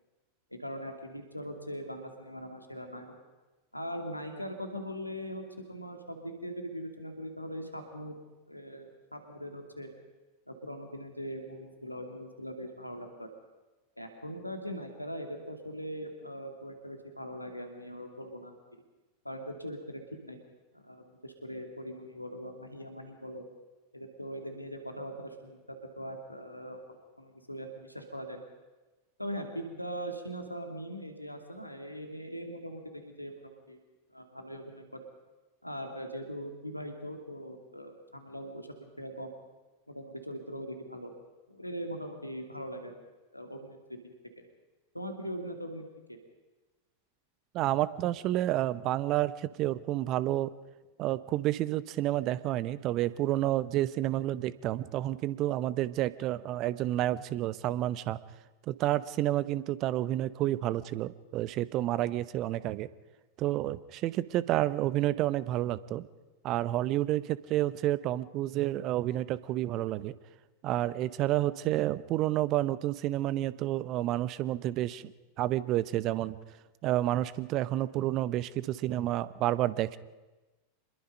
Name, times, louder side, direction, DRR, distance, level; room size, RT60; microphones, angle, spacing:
voice 1, 0.5-3.1 3.7-8.1 8.5-9.9 10.5-13.3 14.0-18.8 19.2-20.4 20.7-23.4 23.9-25.6 26.0-26.8 27.2-28.5 29.2-33.8 34.1-35.0 35.6-38.7 39.0-39.3 39.9-41.1 41.5-42.9 43.3-44.0 44.9-46.2, equal, 90° left, 4 dB, 2.5 m, -41 dB
voice 2, 47.5-50.5 51.0-58.2 58.7-62.9 63.4-66.1 66.4-70.1 70.6-75.1 75.4-76.4 76.8-80.0, right 14 dB, 35° right, 18 dB, 0.8 m, -30 dB
26.0 x 21.5 x 5.4 m, 1.2 s
figure-of-eight pair, 90°, 0 cm